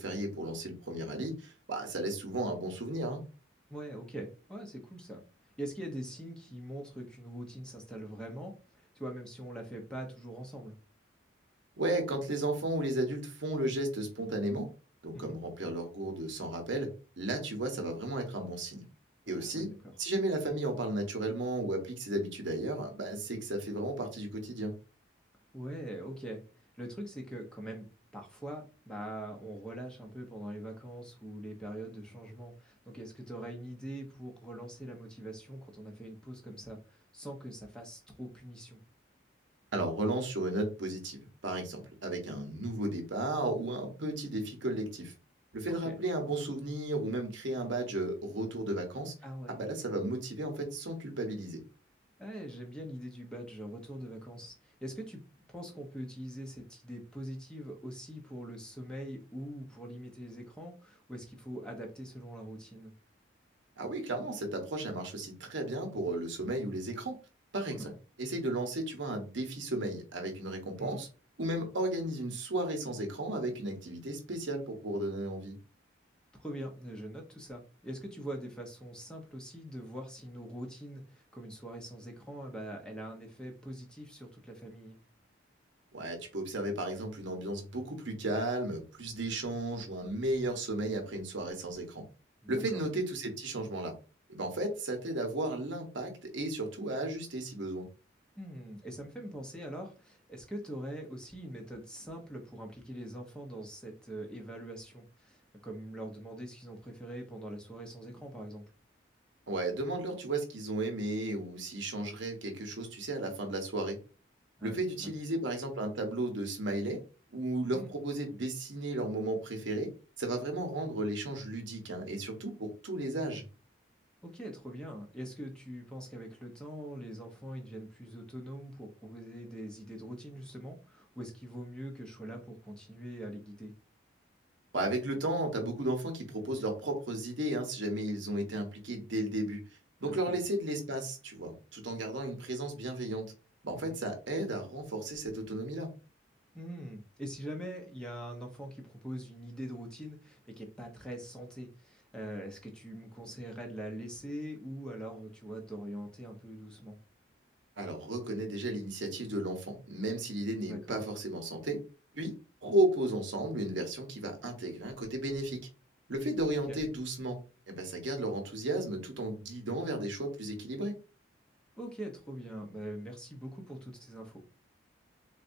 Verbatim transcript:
férié pour lancer le premier rallye, bah, ça laisse souvent un bon souvenir, hein. Ouais, OK. Ouais, c'est cool ça. Et est-ce qu'il y a des signes qui montrent qu'une routine s'installe vraiment? Tu vois, même si on la fait pas toujours ensemble? Ouais, quand les enfants ou les adultes font le geste spontanément, donc comme Mmh. remplir leur gourde sans rappel, là, tu vois, ça va vraiment être un bon signe. Et Ouais, aussi, d'accord. si jamais la famille en parle naturellement ou applique ses habitudes ailleurs, bah, c'est que ça fait vraiment partie du quotidien. Ouais, OK. Le truc, c'est que quand même, parfois, bah, on relâche un peu pendant les vacances ou les périodes de changement. Donc, est-ce que tu aurais une idée pour relancer la motivation quand on a fait une pause comme ça, sans que ça fasse trop punition? Alors, relance sur une note positive, par exemple, avec un nouveau départ ou un petit défi collectif. Le fait de OK. rappeler un bon souvenir ou même créer un badge euh, retour de vacances, Ah ah ouais. bah là, ça va motiver en fait sans culpabiliser. Ouais, j'aime bien l'idée du badge retour de vacances. Est-ce que tu penses qu'on peut utiliser cette idée positive aussi pour le sommeil ou pour limiter les écrans, ou est-ce qu'il faut adapter selon la routine? Ah oui, clairement, cette approche, elle marche aussi très bien pour euh, le sommeil ou les écrans. Par Cool. exemple, essaye de lancer, tu vois, un défi sommeil avec une Mhm. récompense ou même organise une soirée sans écran avec une activité spéciale pour pouvoir donner envie. Trop bien, je note tout ça. Est-ce que tu vois des façons simples aussi de voir si nos routines, comme une soirée sans écran, eh ben, elle a un effet positif sur toute la famille? Ouais, tu peux observer par exemple une ambiance beaucoup plus calme, plus d'échanges ou un meilleur sommeil après une soirée sans écran. Le fait de D'accord. noter tous ces petits changements-là, eh ben en fait, ça t'aide à voir l'impact et surtout à ajuster si besoin. Hmm, et ça me fait me penser alors, est-ce que tu aurais aussi une méthode simple pour impliquer les enfants dans cette euh, évaluation, comme leur demander ce qu'ils ont préféré pendant la soirée sans écran par exemple? Ouais, demande-leur, tu vois, ce qu'ils ont aimé ou s'ils changeraient quelque chose, tu sais, à la fin de la soirée. Le Ouais, fait noté. d'utiliser par exemple un tableau de smiley ou leur Hmm. proposer de dessiner leur moment préféré, ça va vraiment rendre l'échange ludique hein, et surtout pour tous les âges. Ok, trop bien. Et est-ce que tu penses qu'avec le temps, les enfants ils deviennent plus autonomes pour proposer des idées de routine justement, ou est-ce qu'il vaut mieux que je sois là pour continuer à les guider? Ouais, avec le temps, tu as beaucoup d'enfants qui proposent leurs propres idées hein, si jamais ils ont été impliqués dès le début. Donc leur Ok. laisser de l'espace, tu vois, tout en gardant une présence bienveillante. Bah, en fait, ça aide à renforcer cette autonomie-là. Hmm. Et si jamais il y a un enfant qui propose une idée de routine mais qui est pas très santé, euh, est-ce que tu me conseillerais de la laisser ou alors tu vois d'orienter un peu doucement? Alors, reconnais déjà l'initiative de l'enfant, même si l'idée n'est pas D'accord. forcément santé, puis propose ensemble une version qui va intégrer un côté bénéfique. Le fait Ok. d'orienter doucement, eh ben, ça garde leur enthousiasme tout en guidant vers des choix plus équilibrés. Ok, trop bien. Bah, merci beaucoup pour toutes ces infos.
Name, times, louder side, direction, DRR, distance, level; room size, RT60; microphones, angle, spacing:
voice 1, 0.0-3.2 11.8-14.7 15.0-16.9 17.2-18.8 19.3-19.7 20.0-24.7 39.7-45.1 45.5-49.1 49.5-51.6 63.8-67.1 67.5-67.9 68.2-71.1 71.4-75.5 85.9-92.0 92.5-93.9 94.3-97.9 109.5-114.0 114.6-117.0 117.3-119.9 120.2-123.4 134.7-139.6 140.0-143.3 143.6-145.9 157.8-161.8 162.1-162.3 162.6-165.6 166.1-167.4 167.7-171.0, right 1 dB, 70° right, 4 dB, 0.9 m, -34 dB
voice 2, 3.7-5.2 5.6-10.8 15.1-15.4 19.2-19.8 25.5-27.9 28.1-38.8 45.7-46.0 49.2-49.6 52.2-55.2 55.5-62.9 67.8-67.9 70.8-71.0 76.3-85.0 92.4-92.8 98.3-108.6 114.6-115.1 117.7-117.9 124.2-133.7 140.3-140.4 143.7-144.0 146.5-157.0 160.6-161.0 166.7-166.8 171.8-174.4, right 1 dB, 5° left, 1 dB, 0.7 m, -43 dB
4.0 x 2.2 x 2.6 m, 0.33 s
head